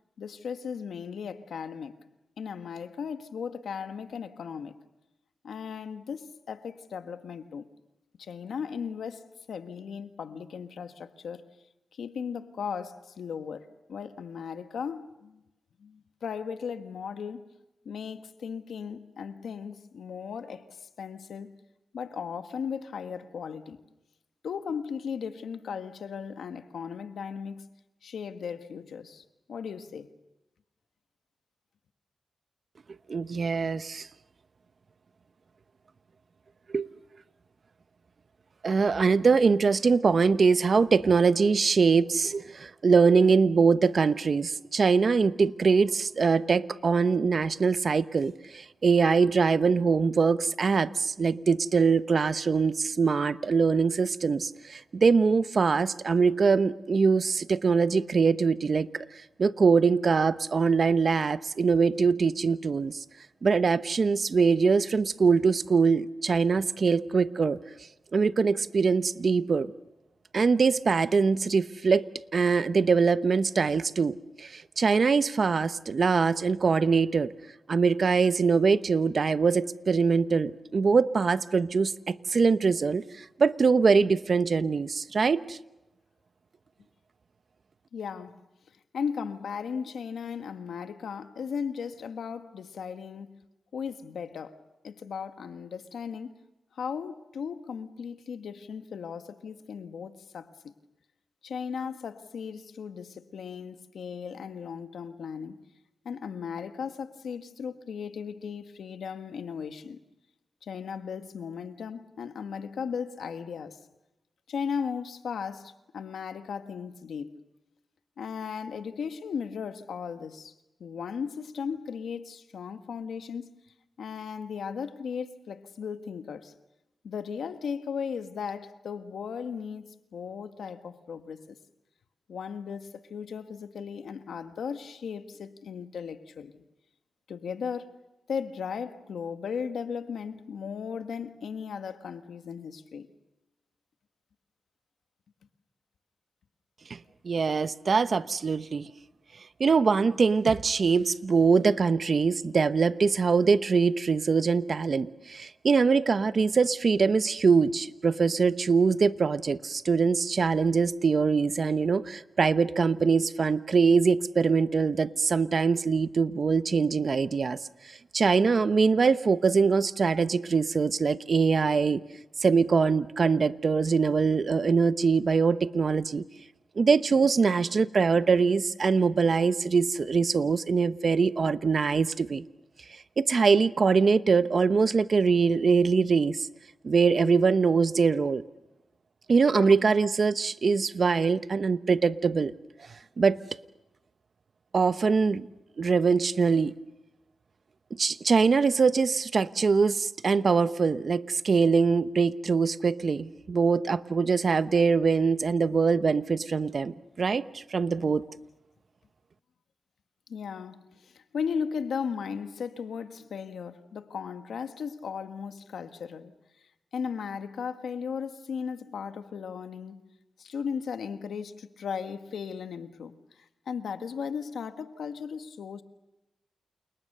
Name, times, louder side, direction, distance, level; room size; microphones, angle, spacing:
voice 1, 0.2-2.0 2.4-4.8 5.4-7.7 8.2-11.4 11.9-15.4 15.8-17.4 17.8-21.5 21.9-23.8 24.4-27.7 28.0-29.2 29.5-30.1 87.9-88.4 88.9-93.4 93.7-94.6 94.8-96.3 96.7-100.7 101.4-105.6 106.0-110.0 110.6-113.8 114.5-117.4 118.2-120.5 120.8-123.5 124.0-126.5 127.0-131.6 132.3-136.5 137.3-137.9 138.3-143.1 189.5-189.7 208.2-208.4 210.3-216.3 216.9-220.0 220.4-225.8, left 6 dB, 90° left, 1.6 m, -36 dB
voice 2, 33.1-34.1 36.7-36.9 38.6-59.1 59.4-63.0 63.4-67.6 68.1-69.7 70.3-72.1 72.3-77.3 77.7-85.6 146.9-147.0 147.2-148.9 149.6-167.6 167.9-172.0 172.4-176.2 176.8-182.4 183.2-186.5 186.8-188.4 189.3-192.5 193.2-193.4 194.7-195.5 195.8-196.7 197.9-208.2, right 5 dB, 55° right, 1.0 m, -23 dB
29.0 x 29.0 x 6.8 m
cardioid pair, 85°, 0 cm